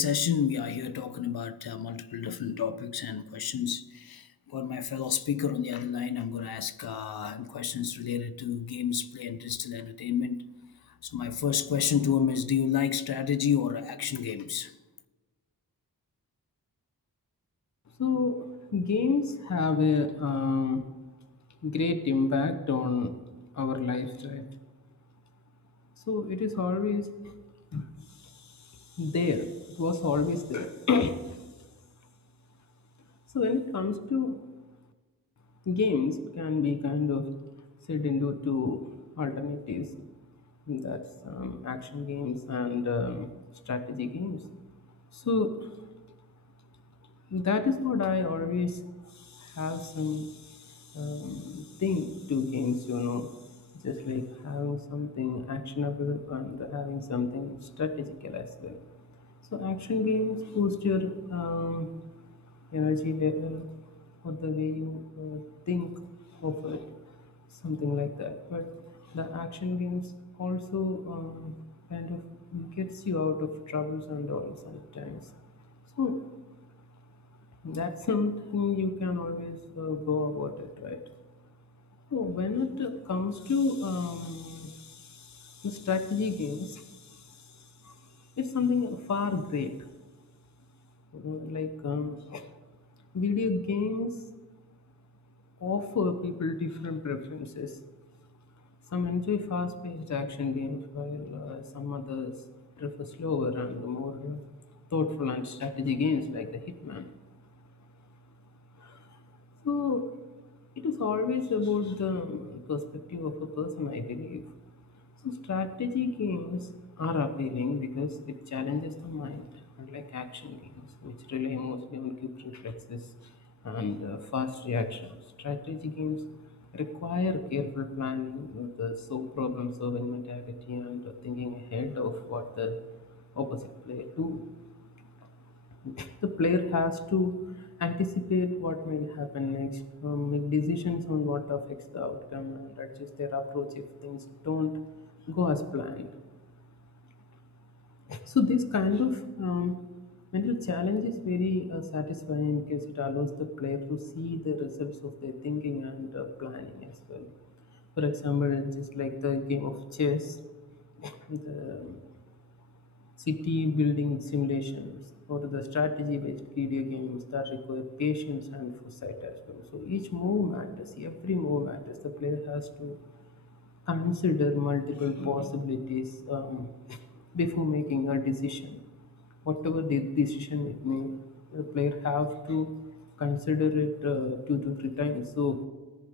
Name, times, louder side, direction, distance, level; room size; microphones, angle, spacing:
voice 1, 0.0-10.4 11.0-14.7, left 8 dB, 75° left, 0.6 m, -30 dB
voice 2, 18.0-18.5 18.7-20.8 21.6-23.1 23.6-24.4 26.1-27.3 27.7-27.9 28.2-28.6 28.9-31.4 33.3-34.4 35.7-37.3 37.9-38.8 39.2-39.9 40.7-43.3 43.7-44.4 45.1-45.7 47.3-48.8 49.1-53.3 53.8-58.8 59.5-61.9 62.7-63.7 64.2-65.9 66.3-66.9 67.6-68.7 69.1-70.0 70.4-71.5 71.9-72.2 72.5-75.2 76.0-76.2 77.6-81.0 82.1-87.2 87.8-87.9 88.4-89.7 91.1-92.4 93.1-94.1 95.6-97.7 98.9-102.3 102.8-104.4 104.9-107.1 108.8-109.0 109.6-110.1 110.8-114.4 115.2-116.7 117.0-119.4 119.8-123.0 123.6-126.2 126.7-132.8 133.4-134.4 135.8-144.2 144.4-144.7 145.3-146.1 148.1-149.8 150.3-155.0 155.2-157.3 158.0-160.4 161.0-162.0 163.3-165.0 165.3-173.0 173.9-177.0 177.3-178.8 179.4-181.1 181.5-182.7 183.2-185.6, left 4 dB, 50° left, 1.0 m, -31 dB
16.5 x 10.5 x 3.7 m
wide cardioid pair, 95°, 37 cm